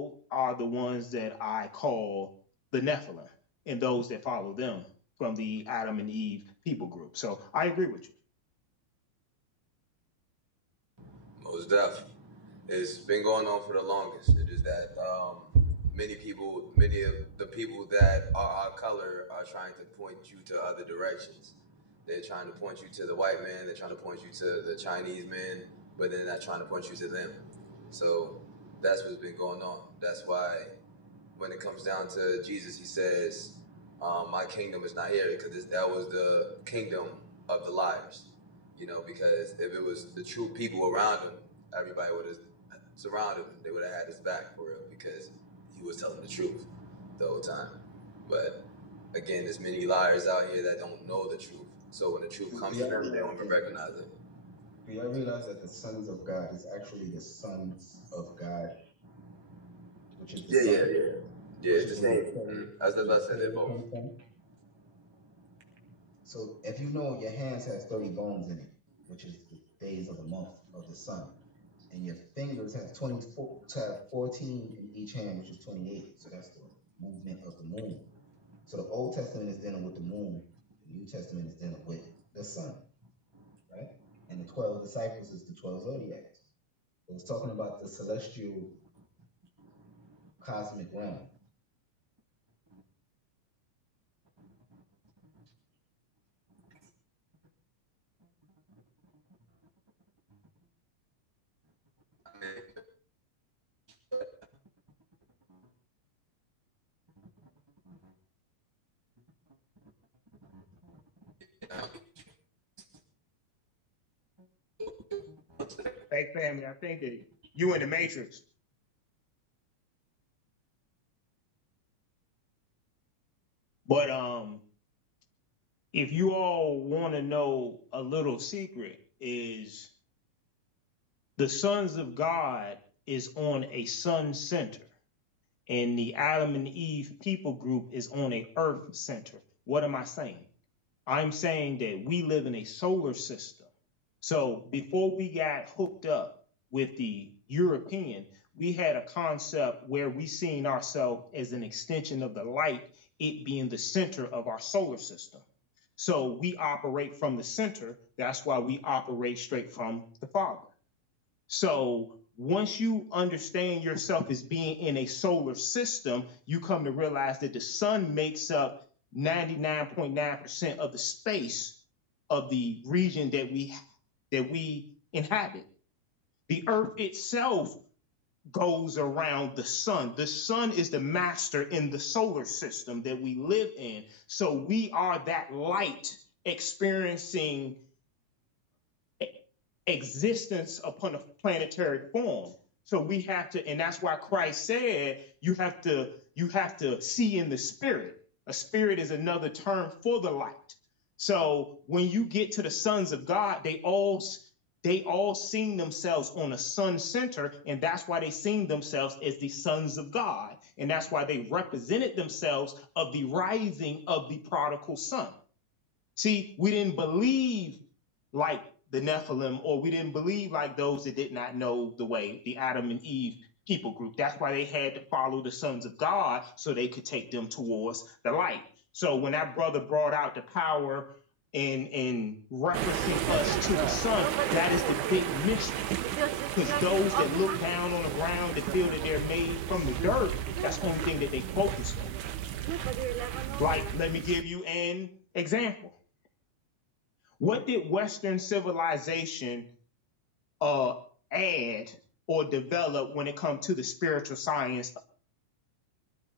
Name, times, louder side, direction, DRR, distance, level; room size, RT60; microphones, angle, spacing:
voice 1, 0.0-2.3 2.7-3.3 3.7-4.8 5.2-6.4 6.7-8.0 116.1-117.2 117.6-118.3 123.9-124.6 125.9-128.9 129.2-129.9 131.4-132.8 133.1-134.7 135.7-139.2 139.7-140.4 141.1-143.5 144.2-146.3 146.7-148.2 148.6-152.8 153.2-155.3 156.0-160.0 160.3-160.6 161.5-162.0 162.4-168.7 169.1-171.7 172.3-173.8 174.3-174.8 175.1-175.6 176.5-177.7 178.5-184.0 184.3-186.2 186.5-187.7 189.2-189.3 189.9-191.2 191.4-192.5 192.9-196.1 196.4-198.1 198.5-200.5 201.2-204.4 204.8-215.3 216.2-217.7 218.3-218.6 218.9-223.3 223.7-228.6 228.9-231.1 231.5-235.9 236.6-242.1 243.6-245.1 245.3-245.8 247.4-249.6 250.6-251.0 251.3-251.9 252.3-255.0, left 5 dB, 35° left, 6 dB, 2.2 m, -30 dB
voice 2, 11.4-12.1 12.5-15.5 15.9-19.7 20.0-21.5 22.1-25.6 26.0-30.7 31.3-33.6 34.0-38.2 38.8-41.4 41.7-42.3 43.0-45.3 45.7-51.7 51.9-54.3 59.6-59.9 60.5-62.2 62.5-63.7 102.3-102.6 104.1-104.2 111.7-111.9 114.8-115.2 115.8-115.9 117.6-117.7, right 1 dB, 10° right, 1 dB, 1.8 m, -32 dB
sound 1, 14.3-14.9 15.5-16.2 16.8-17.4 18.0-18.6, right 4 dB, 50° right, 3.6 m, -25 dB
voice 3, 52.5-53.5 54.8-58.7 60.2-60.9 61.7-62.7 63.0-64.1 66.2-68.7 69.2-69.4 69.8-70.5 70.7-71.3 71.9-76.7 77.0-78.0 78.7-80.4 80.8-82.0 82.3-82.8 83.7-83.9 84.3-86.2 87.1-88.7 90.4-91.3, equal, 10° left, -3 dB, 5.2 m, -38 dB
sound 2, 232.7-244.4, right 11 dB, 85° right, 2.4 m, -32 dB
24.0 x 13.5 x 4.1 m, 0.40 s
omnidirectional pair, 3.4 m